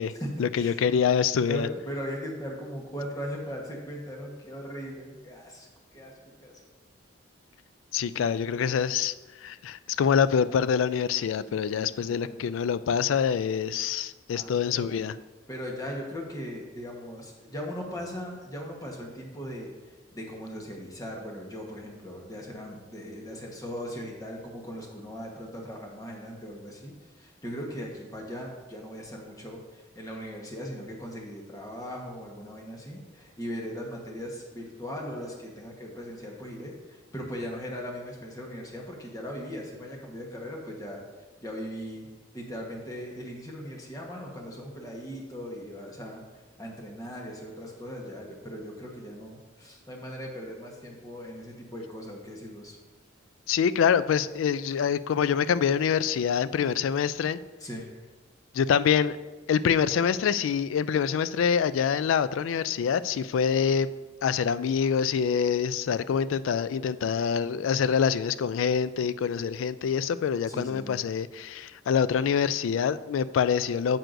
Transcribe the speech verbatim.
lo que yo quería estudiar. Pero, pero había que esperar como cuatro años para darse cuenta, ¿no? Qué horrible, qué asco, qué asco, qué asco. Sí, claro, yo creo que esa es, es como la peor parte de la universidad, pero ya después de lo que uno lo pasa es, es Ah, todo en su pero, vida. pero ya yo creo que, digamos, ya uno pasa, ya uno pasó el tiempo de, de cómo socializar. Bueno, yo, por ejemplo, de hacer, am- de, de hacer socios y tal, como con los que uno va de pronto a trabajar más adelante o algo así. Yo creo que de aquí para allá ya no voy a estar mucho en la universidad, sino que conseguiré trabajo o alguna vaina así y veré las materias virtual o las que tengan que ver presencial, pues iré. Pero pues ya no será la misma experiencia de la universidad porque ya la viví, así me haya cambiado de carrera, pues ya ya viví literalmente el inicio de la universidad, mano, cuando sos un peladito y vas a, a entrenar y hacer otras cosas, ya, ya- pero yo creo que ya no, no hay manera de perder más tiempo en ese tipo de cosas, ¿qué decís vos? Sí, claro, pues eh, yo- eh, como yo me cambié de universidad en primer semestre, Sí, yo también, el primer semestre sí, el primer semestre allá en la otra universidad sí fue de hacer amigos y de estar como intentar, intentar hacer relaciones con gente y conocer gente y esto, pero ya sí, cuando me sí. pasé a la otra universidad me pareció lo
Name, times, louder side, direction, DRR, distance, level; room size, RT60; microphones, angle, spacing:
voice 1, 0.4-1.7 7.9-9.1 9.4-15.2 53.5-57.4 58.5-59.2 59.5-63.9 64.2-74.0, left 7 dB, 85° left, 15 dB, 0.3 m, -25 dB
voice 2, 1.5-6.6 8.0-9.0 11.7-12.4 14.3-14.9 15.5-41.0 41.4-42.1 42.3-46.2 46.6-52.8 57.6-57.9 70.5-71.0, equal, 20° left, -1 dB, 1.2 m, -39 dB
9.1 x 7.6 x 2.6 m, 1.2 s
head